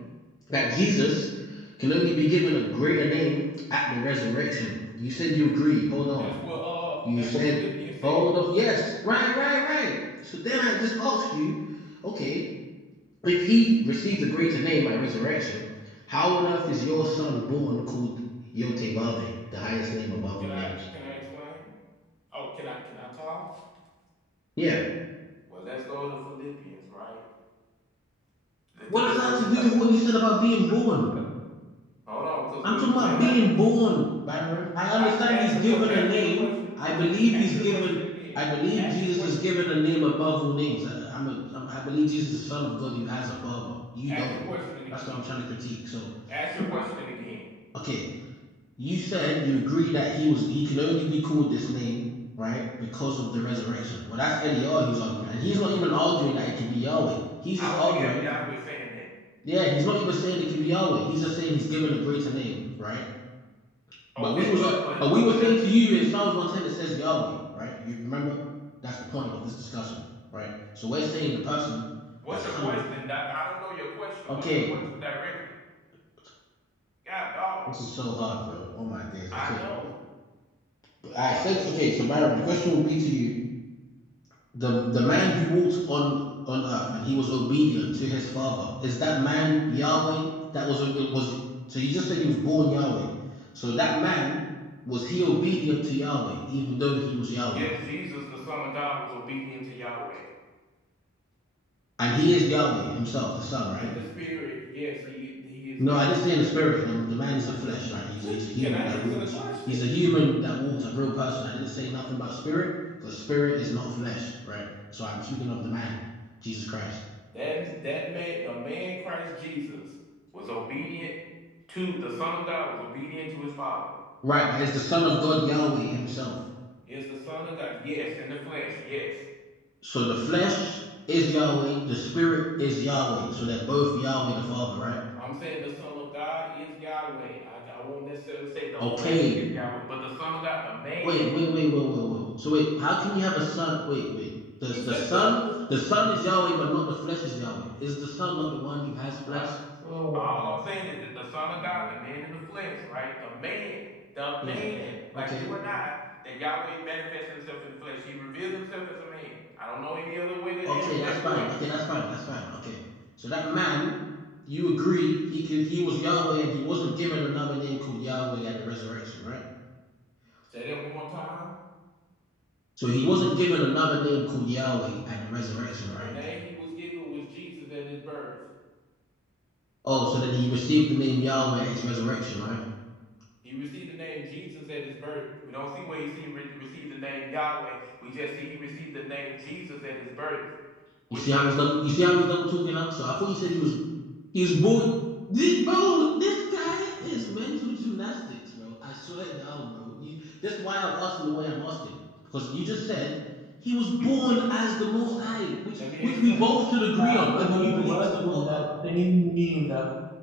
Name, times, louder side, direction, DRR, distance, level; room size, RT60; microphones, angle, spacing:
voice 1, 0.5-6.3 7.0-7.6 8.0-10.0 10.2-11.5 12.0-12.4 13.2-15.6 16.1-18.2 18.5-20.7 24.6-24.8 28.9-31.1 32.6-36.5 36.8-38.0 38.3-44.3 44.9-46.1 47.8-48.0 48.8-52.1 52.4-58.2 59.4-63.0 64.2-64.7 65.0-68.4 68.8-70.0 70.3-70.5 70.7-71.8 72.3-72.8 74.3-74.7 77.8-79.6 81.1-83.3 84.5-86.2 86.5-91.4 91.7-93.1 93.5-94.4 94.9-97.6 102.0-103.9 105.8-109.4 109.7-112.7 113.0-114.7 114.9-116.0 116.4-117.0 124.2-126.4 129.8-130.8 131.1-135.0 138.8-139.4 141.0-144.3 144.6-145.4 145.7-149.5 154.4-154.6 155.1-155.5 160.7-162.8 163.2-163.9 164.5-169.4 172.8-176.1 179.8-182.6 191.1-193.8 194.3-194.9 195.3-201.9 202.3-203.2 203.6-208.6, left 1 dB, 15° left, -6 dB, 0.3 m, -26 dB
voice 2, 6.2-8.3 20.4-21.7 22.3-23.6 25.5-27.2 28.7-29.7 31.1-31.2 31.6-31.7 32.1-33.4 35.0-38.4 38.8-39.9 44.1-45.2 46.3-47.5 57.6-59.1 64.1-65.0 65.4-65.5 72.2-75.6 77.0-77.8 79.3-80.0 81.0-81.7 97.5-100.3 103.8-106.0 107.4-110.0 117.3-120.0 120.3-121.1 121.7-123.9 126.9-129.2 135.1-141.3 144.7-145.5 149.3-149.5 150.1-155.9 156.2-161.5 170.5-171.5 176.0-178.4 183.4-190.4 191.1-191.5 204.0-204.1 205.1-205.4 205.7-206.5, equal, ahead, -8 dB, 0.9 m, -35 dB
voice 3, 149.8-150.5 207.0-209.9, equal, 25° right, -7 dB, 1.2 m, -27 dB
3.9 x 2.7 x 2.5 m, 1.2 s
head